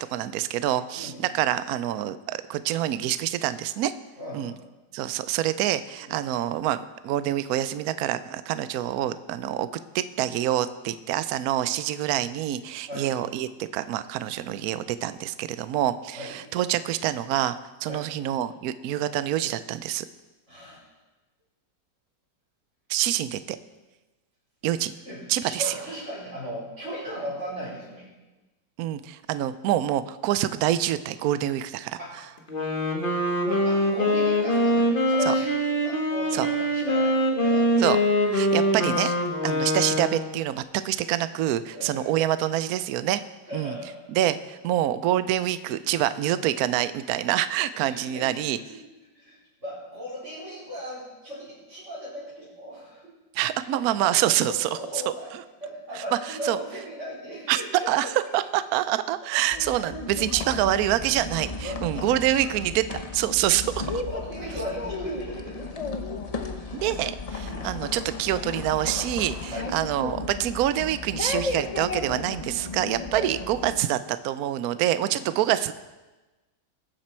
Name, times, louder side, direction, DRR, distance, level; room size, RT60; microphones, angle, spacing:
voice 1, 0.1-3.9 4.3-4.5 4.9-6.8 7.0-9.7 9.9-20.0 22.9-23.6 24.6-24.9 25.3-25.7 28.8-32.0 35.3-35.4 36.3-36.5 37.8-38.0 38.3-39.2 39.4-43.2 43.5-43.8 44.1-48.6 53.3-54.8 55.3-55.4 56.3-56.6 57.5-57.6 57.9-64.0 66.8-75.7, right 12 dB, 70° right, 13 dB, 0.9 m, -26 dB
voice 2, 0.9-1.3 4.2-4.5 6.0-6.2 12.8-13.1 16.1-16.4 17.9-18.1 20.5-20.8 25.0-28.1 32.0-32.1 32.6-32.7 33.1-33.2 33.4-35.6 35.8-37.9 38.5-38.6 39.4-39.5 41.7-42.1 43.5-44.1 47.8-48.8 49.1-49.4 49.6-53.1 53.8-55.3 55.6-58.1 61.6-62.6 64.1-65.7 66.5-66.8 67.4-67.8 69.5-69.7 73.1-73.3 75.0-75.2, equal, 40° right, -12 dB, 4.9 m, -37 dB
Wind instrument woodwind instrument, 32.4-40.4, equal, 30° left, 1.3 m, -23 dB
sound 1, 59.5-73.8, left 3 dB, 55° left, 0.4 m, -34 dB
20.5 x 7.4 x 4.4 m, 1.1 s
omnidirectional pair, 1.9 m